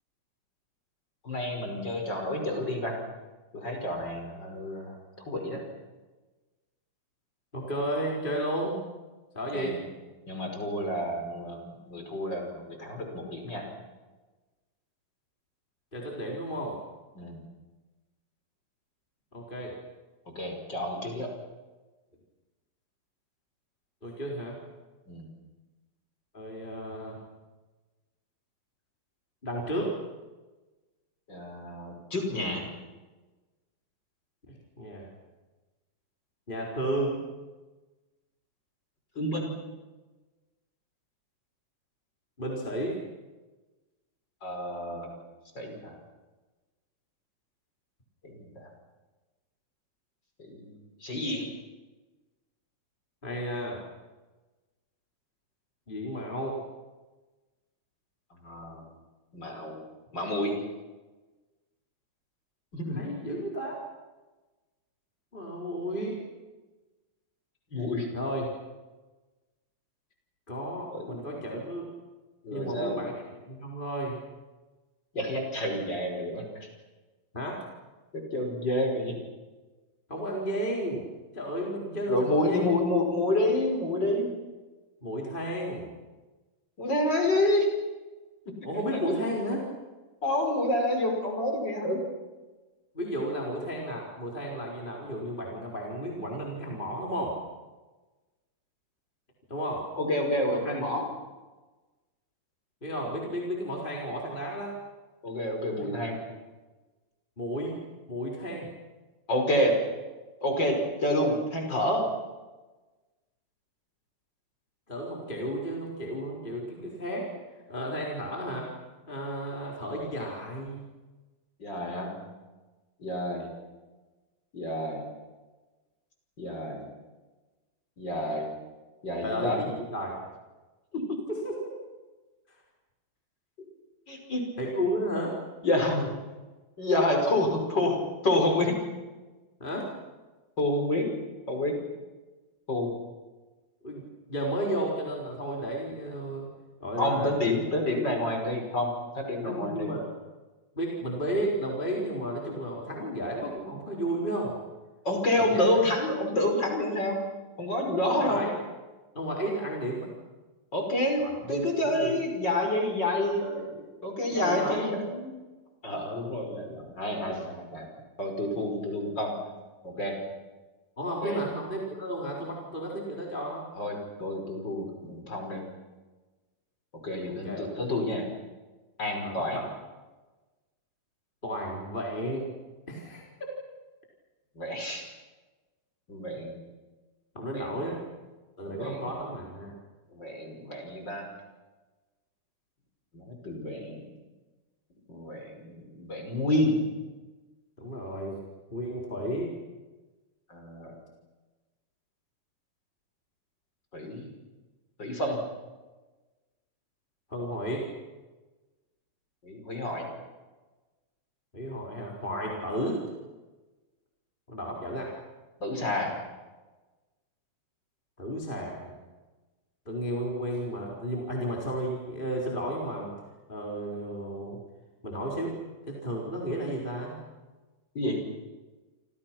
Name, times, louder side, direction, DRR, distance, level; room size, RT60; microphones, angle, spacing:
voice 1, 1.2-3.0 3.5-5.6 9.5-9.7 10.3-13.7 17.2-17.4 20.4-21.3 25.1-25.3 31.3-32.7 39.2-39.6 44.4-45.1 45.6-45.9 48.2-48.7 50.4-50.7 51.0-51.5 58.3-58.8 59.3-59.8 60.1-60.6 62.7-63.0 67.7-68.1 70.9-71.4 72.4-73.0 75.1-76.7 78.1-79.2 82.1-84.3 86.8-87.7 88.5-88.6 88.9-89.2 90.2-92.0 100.0-101.1 105.2-106.2 109.3-109.8 110.4-112.1 121.6-122.1 123.0-123.5 124.5-125.1 126.4-126.8 128.0-128.5 129.0-129.6 130.9-131.2 134.1-134.4 135.6-136.1 136.8-138.8 140.6-141.1 141.5-141.8 142.7-142.9 147.0-149.9 155.0-157.2 157.6-158.4 160.7-161.2 161.5-165.0 165.8-167.9 168.2-169.3 169.8-170.2 171.2-171.4 173.8-175.6 177.0-178.3 179.0-179.6 184.6-185.1 186.1-186.5 187.5-188.0 188.7-189.1 190.1-191.3 193.1-194.0 195.1-196.8 200.5-200.9 203.9-204.3 205.0-205.4 209.4-210.1 215.6-216.2 227.9-228.2, left 1 dB, 30° left, 3 dB, 6.0 m, -29 dB
voice 2, 7.5-8.8 9.3-9.8 15.9-16.8 19.3-19.7 24.0-24.6 26.3-27.2 29.4-29.9 34.5-35.1 36.5-37.2 42.4-43.0 53.2-53.8 55.9-56.6 62.9-63.8 65.3-66.2 68.1-68.5 70.5-71.8 72.5-73.1 73.4-74.2 77.3-77.6 80.1-81.1 81.3-82.7 85.0-85.9 88.6-89.7 92.9-97.4 99.5-99.9 100.5-100.9 102.8-104.8 105.8-106.2 107.4-107.8 108.1-108.7 114.9-117.3 117.7-118.7 119.1-120.9 129.2-130.2 131.3-131.7 134.6-135.4 139.6-139.9 143.8-146.5 146.8-147.6 149.4-150.0 150.7-154.6 155.4-155.6 158.1-158.5 159.1-160.1 161.2-162.3 164.3-165.3 171.0-173.6 177.3-177.7 179.2-179.6 181.4-182.5 182.9-183.3 187.3-188.0 188.6-189.8 197.8-198.4 198.7-199.5 207.3-207.9 211.5-213.0 214.5-215.1 218.2-218.9 219.9-223.1 223.5-224.6 225.0-225.6 225.8-227.2, equal, 15° left, -2 dB, 4.2 m, -33 dB
29.0 x 28.0 x 6.1 m, 1.2 s
omnidirectional pair, 4.1 m